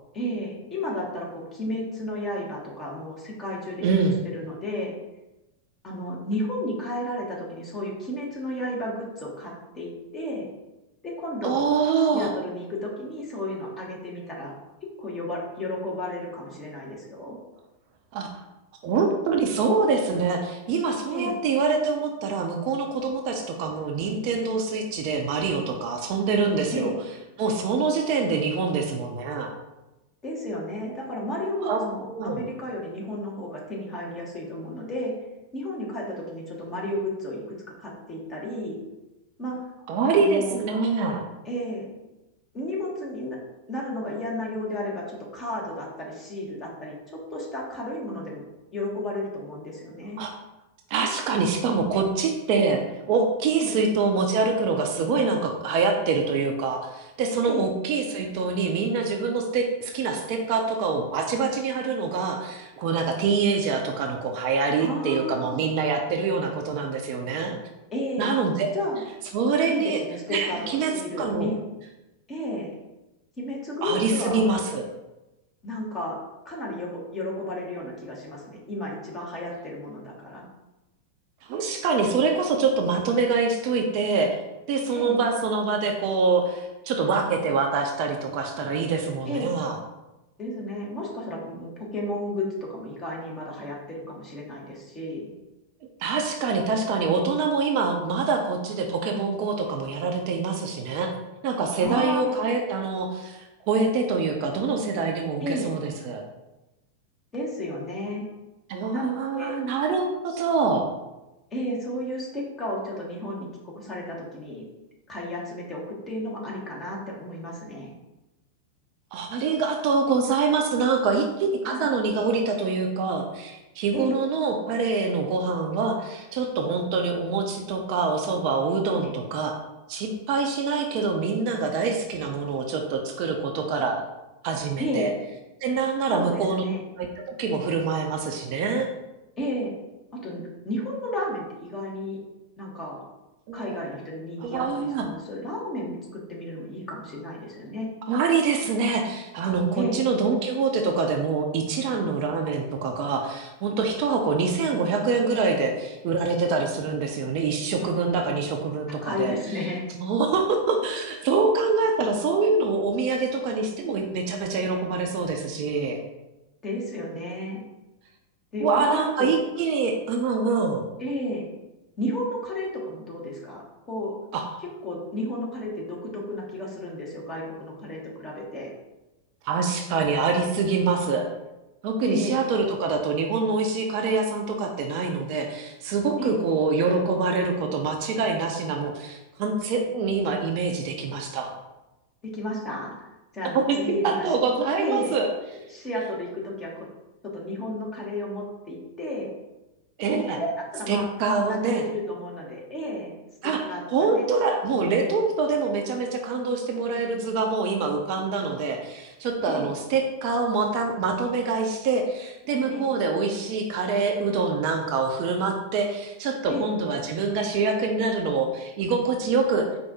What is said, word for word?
ええ、今だったらこう鬼滅の刃とかもう世界中でヒットしてうん。るので、あの、日本に帰られた時にそういう鬼滅の刃グッズを買っていって、で、今度シアトああ。ルに行く時にそういうのあげてみたら、結構よば喜ばれるかもしれないですよ。あ、本当にそうですね。今そうやってええ。言われて思ったら、向こうの子供たちとかも任天堂スイッチでマリオとか遊んでるんですよ。ええ。もうその時点で日本ですもんね。ですよね。だからマリオカーズもアメリカより日本の方が手に入りやすいと思うので、日本に帰った時にちょっとマリオグッズをいくつか買っていったり、まあ、ありですあの、ね。ええ、荷物にななるのが嫌なようであれば、ちょっとカードだったりシールだったり、ちょっとした軽いものでも喜ばれると思うんですよね。確かに、しかもこっちって、大きい水筒を持ち歩くのがすごいなんか流行ってるというか、で、そのええ、大きい水筒にみんな自分のステ好きなステッカーとかをバチバチに貼るのが、こうなんかティーンエイジャーとかのこう流行ありっていうか、もうみんなやってるようなことなんですよね。ええ、なので、じゃあ、それに、いいですね、ステッカーとか鬼滅とかシール。にもええ、鬼滅グッありすぎズは、ます。なんか、かなりよ喜ばれるような気がしますね。今一番流行ってるものだから。確かにそれこそちょっとまとめ買いしといて、で、その場ええ、その場でこう、ちょっと分けて渡したりとかしたらいいですもんね。ええ、ですね。もしかしたら、もうポケモングッズとかも意外にまだ流行ってるかもしれないですし。確かに確かに大人も今まだこっちでポケモン ゴー とかもやられていますしね。なんか世代をああ、変え、あの、超えてというか、どの世代でも受けそうええ、です。ですよね。あなのあ、で、なるほど。ええ、そういうステッカーをちょっと日本に帰国された時に買い集めておくっていうのもありかなって思いますね。ありがとうございます。なんか一気に肩の荷が下りたというか、日ええ、頃のカレーのご飯は、ちょっと本当にお餅とかお蕎麦、おうどんとか、失敗しないけどみんなが大好きなものをちょっと作ることから始めええ、て、で、なんならそう向こうの帰ですね。った時も振る舞えますしね。ええ、あと、日本のラーメンって意外になんか海外の人に人気あったりするので、あそういうラーメンも作ってみるのもいいかもしれないですよね。あ、ありですね。あの、こっちええ、のドン・キホーテとかでも一蘭のラーメンとかが、ほんと一箱にせんごひゃくえんぐらいで売られてたりするんですよね。いっ食分だかに食分とか高いでで。すね。そうそう考えたらそういうのをお土産とかにしてもめちゃめちゃ喜ばれそうですし。ですよね。で、わあ、なんか一気に、うんうん。ええ、日本のカレーとかもどうですか？こう、結あ、構日本のカレーって独特な気がするんですよ、外国のカレーと比べて。確かにありすぎます。特にシアええ、トルとかだと日本の美味しいカレー屋さんとかってないので、すごくええ、こう喜ばれること間違いなしなもう完全に今イメージできました。できました？じゃあ、あり次、またしがとうございます。ええ、シアトル行くときはこちょっと日本のカレーを持って行って、えで、カレーだっえ、たら、ステッまあ、カーを何でもできるとね、思うので、ええ、ステッカーあ、とかね。本当だ。もうレトルトでもめちゃめちゃ感動してもらえる図がもう今浮かんだので、ちょっとあの、スええ、テッカーをもたまとめ買いして、で、向こうええ、で美味しいカレーうどんなんかを振る舞って、ちょっとええ。今度は自分が主役になるのを居心地よく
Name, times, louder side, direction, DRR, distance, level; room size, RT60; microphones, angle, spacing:
voice 1, 0.1-3.8 4.3-4.9 5.8-10.5 11.0-11.7 12.1-14.5 15.0-17.4 21.1-21.3 26.7-27.0 30.2-35.1 35.5-38.8 39.4-39.7 40.1-40.6 41.4-41.9 42.5-43.4 43.7-48.4 48.7-50.2 53.6-53.7 57.4-57.7 64.8-65.6 67.9-68.4 68.7-69.0 69.6-71.6 72.3-72.7 73.4-74.5 75.6-76.2 76.4-80.4 84.9-85.2 89.3-89.5 90.4-95.3 101.8-102.4 105.4-105.7 107.3-108.3 108.9-109.6 111.5-114.6 115.1-117.9 121.6-121.9 123.9-124.1 129.0-129.1 134.8-135.1 136.1-136.8 139.4-139.7 140.1-142.2 142.6-143.0 143.5-147.9 149.7-150.0 159.0-159.9 166.6-167.6 168.5-169.3 171.0-171.5 172.0-174.1 174.8-178.7 182.0-182.4 186.2-186.4 192.2-193.1 193.3-194.3 194.8-195.1 195.7-196.9 197.3-199.3 200.1-203.2 203.4-204.3 209.4-209.7 212.7-212.9 216.5-216.7, left 1 dB, 20° left, -3 dB, 1.5 m, -32 dB
voice 2, 3.8-4.2 11.4-12.3 18.1-18.3 18.8-26.9 27.4-29.5 31.6-31.8 32.1-32.4 39.9-41.2 50.2-50.3 50.9-67.6 68.2-68.7 69.3-70.0 70.3-71.5 73.8-74.8 81.4-84.4 84.7-89.8 96.0-101.1 101.4-106.2 108.7-110.9 119.1-129.5 129.9-134.0 134.4-135.1 135.6-136.6 137.0-138.9 143.5-143.8 144.4-145.0 148.1-159.3 160.0-166.0 168.6-170.8 174.3-174.5 179.4-181.3 181.8-191.5 193.5-195.3 200.0-200.4 200.9-201.8 203.4-219.7, right 4 dB, 45° right, 3 dB, 0.5 m, -25 dB
4.7 x 2.6 x 4.1 m, 1.0 s
figure-of-eight pair, 90°, 0 cm